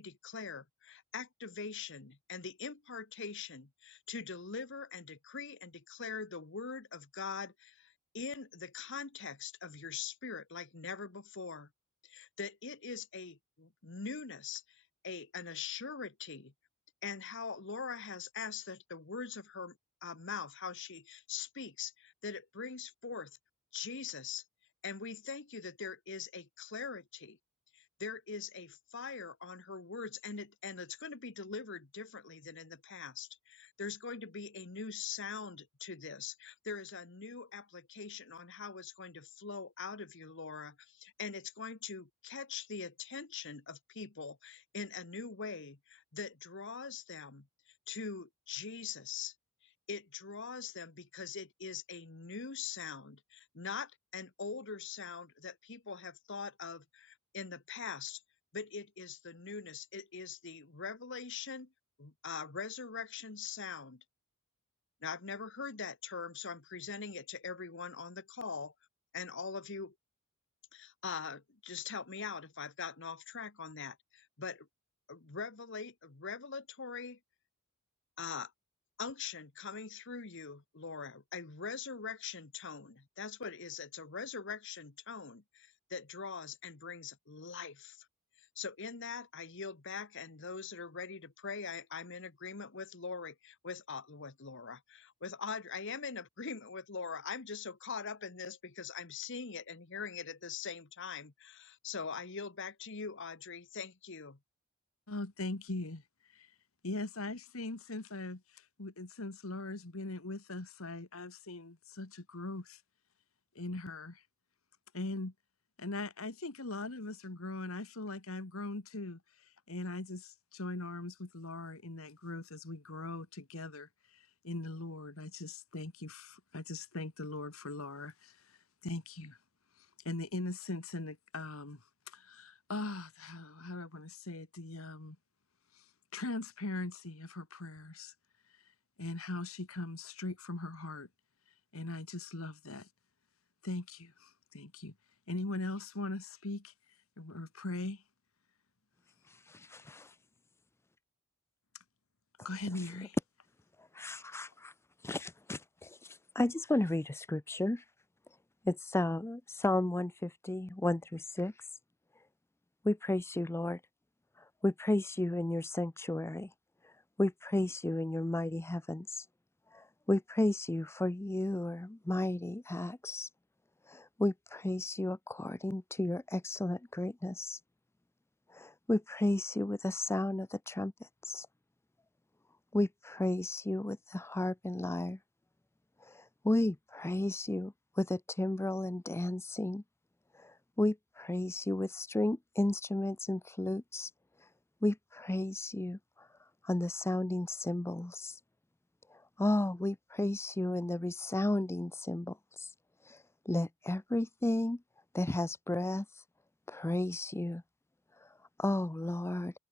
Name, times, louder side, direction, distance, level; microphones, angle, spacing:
voice 1, 0.0-11.7 12.0-16.5 17.0-23.3 23.7-24.4 24.8-27.4 27.7-47.5 47.9-49.3 49.6-58.2 58.5-61.7 62.0-64.0 65.0-68.7 69.1-69.9 70.7-74.7 75.1-77.2 78.2-78.5 79.0-88.1 88.6-104.4, left 5 dB, 60° left, 1.3 m, -43 dB
voice 2, 105.1-106.0 106.8-108.4 108.8-112.8 113.6-114.2 114.9-115.3 115.8-119.2 119.7-123.9 124.4-128.3 128.8-129.4 130.1-131.8 132.1-135.2 136.1-138.1 139.0-141.1 141.7-142.9 143.6-144.9 145.3-146.7 147.2-148.0 152.4-153.2, left 2 dB, 75° left, 1.8 m, -40 dB
voice 3, 149.5-150.1 153.9-154.7 155.0-157.8 158.7-161.5 162.8-163.8 164.6-166.5 167.2-169.2 169.7-173.3 173.9-177.6 178.5-181.5 182.7-185.2 186.0-189.8 190.4-194.1 194.8-196.0 196.6-198.4 199.1-202.7 203.1-203.2 203.5-204.8 205.1-206.0 206.7-207.6 208.6-209.5, left 1 dB, 10° left, 0.5 m, -33 dB
head